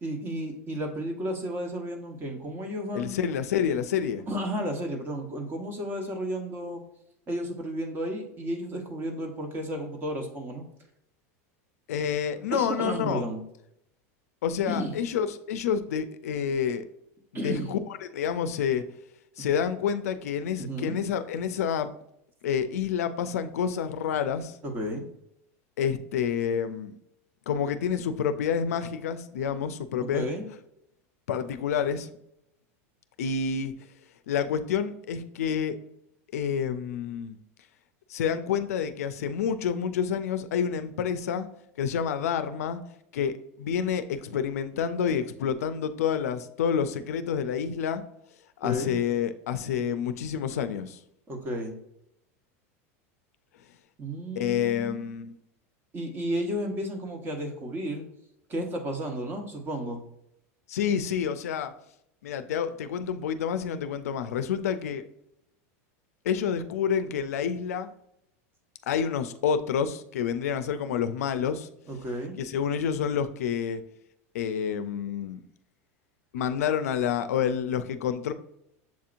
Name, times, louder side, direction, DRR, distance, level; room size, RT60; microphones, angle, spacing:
voice 1, 0.0-3.1 4.3-6.8 7.3-10.6 12.5-13.4 14.7-14.9 17.3-17.7 19.4-19.5 20.6-21.0 24.6-25.0 30.0-30.4 48.6-49.0 51.3-51.7 54.0-55.0 55.9-58.0 58.5-60.0 71.9-72.3, equal, 30° right, 3 dB, 1.1 m, -33 dB
voice 2, 2.9-4.2 11.9-13.2 14.4-16.9 17.4-18.8 19.4-21.9 22.4-24.6 25.8-26.9 27.5-30.3 31.3-32.1 33.2-33.7 34.3-35.8 36.3-37.4 38.1-41.5 41.8-42.8 43.1-48.0 48.6-51.0 54.4-55.3 60.7-61.7 62.2-65.0 66.3-67.9 68.9-71.7 72.4-73.8 74.3-75.4 76.3-78.3, left 7 dB, 90° left, 11 dB, 0.4 m, -28 dB
7.2 x 2.8 x 2.5 m, 0.78 s
supercardioid pair, 120°, 8 cm